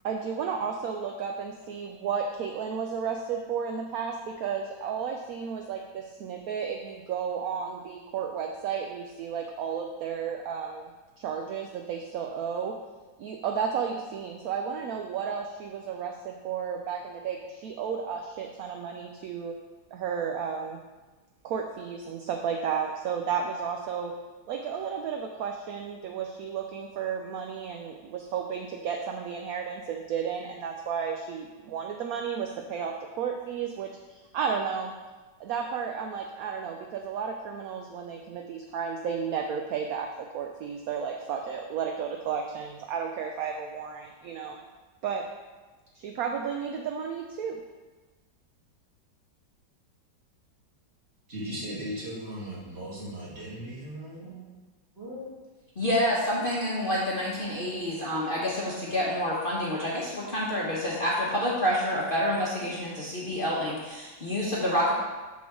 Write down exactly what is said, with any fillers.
I do want to also look up and see what Caitlyn was arrested for in the past, because all I've seen was like the snippet. If you go on the court website and you see like all of their um, charges that they still owe, you oh that's all you've seen. So I want to know what else she was arrested for back in the day, because she owed a shit ton of money to her um, court fees and stuff like that. So that was also like a little bit of a question. Was she looking for money and was hoping to get some of the inheritance and didn't, and that's why she wanted the money, was to pay off the court fees, which I don't know. That part I'm like, I don't know, because a lot of criminals, when they commit these crimes, they never pay back the court fees. They're like, fuck it, let it go to collections. I don't care if I have a warrant, you know. But she probably needed the money too. Did you say they took on a Muslim identity? Yeah, something in like the nineteen eighties. Um, I guess it was to get more funding, which I guess we're kind of fair, but it says after public pressure, a federal investigation into C B L Incorporated use of the rocket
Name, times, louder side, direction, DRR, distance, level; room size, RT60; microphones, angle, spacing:
voice 1, 0.0-10.9 11.2-12.8 13.2-19.6 19.9-20.8 21.4-24.1 24.5-34.9 35.4-40.1 40.3-44.6 45.0-45.2 46.0-47.6, right 7 dB, 70° right, 3 dB, 0.9 m, -33 dB
voice 2, 51.3-54.6 55.0-55.3, equal, 35° right, -7 dB, 2.0 m, -38 dB
voice 3, 55.8-64.9, equal, 40° left, -6 dB, 0.9 m, -28 dB
6.1 x 3.9 x 5.9 m, 1.2 s
omnidirectional pair, 1.9 m